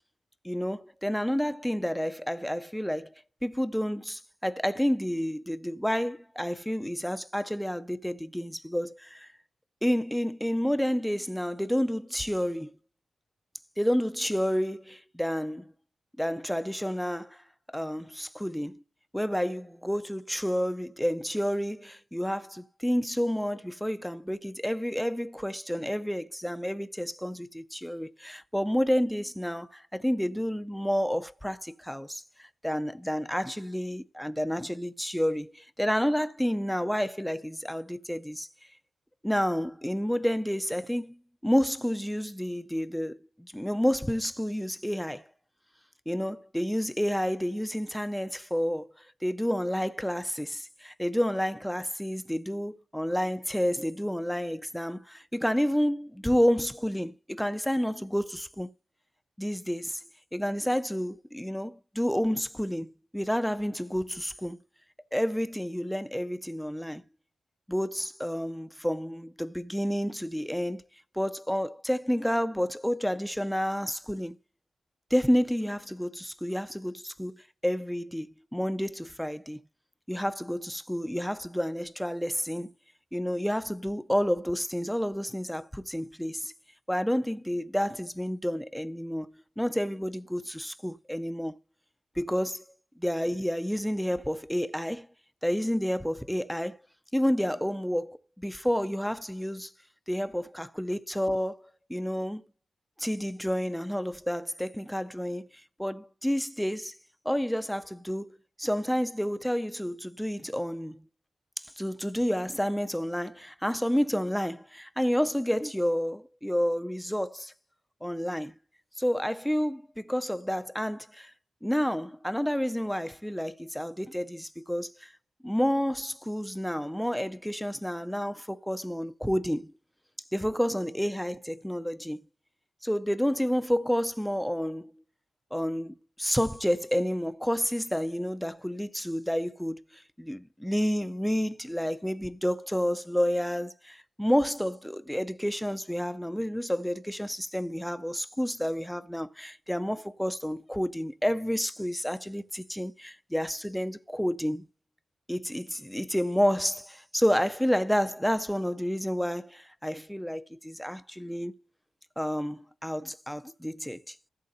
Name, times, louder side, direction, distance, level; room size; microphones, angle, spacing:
voice 1, 0.4-3.1 3.4-9.3 9.8-12.7 13.8-15.7 16.2-17.4 17.7-18.8 19.1-38.5 39.2-45.2 46.1-48.9 49.2-58.7 59.4-60.0 60.3-64.6 65.1-67.0 67.7-70.8 71.1-74.4 75.1-79.6 80.1-82.7 83.1-86.5 86.9-91.6 92.2-92.6 93.0-95.1 95.4-96.8 97.1-99.7 100.1-101.6 101.9-102.4 103.0-105.5 105.8-107.0 107.3-111.1 111.6-117.5 118.0-118.5 119.0-121.3 121.6-125.1 125.4-129.7 130.3-132.2 132.8-134.9 135.5-154.7 155.3-161.5 162.2-164.2, equal, ahead, 0.6 m, -30 dB
16.0 x 7.4 x 2.7 m
wide cardioid pair, 95°, 0 cm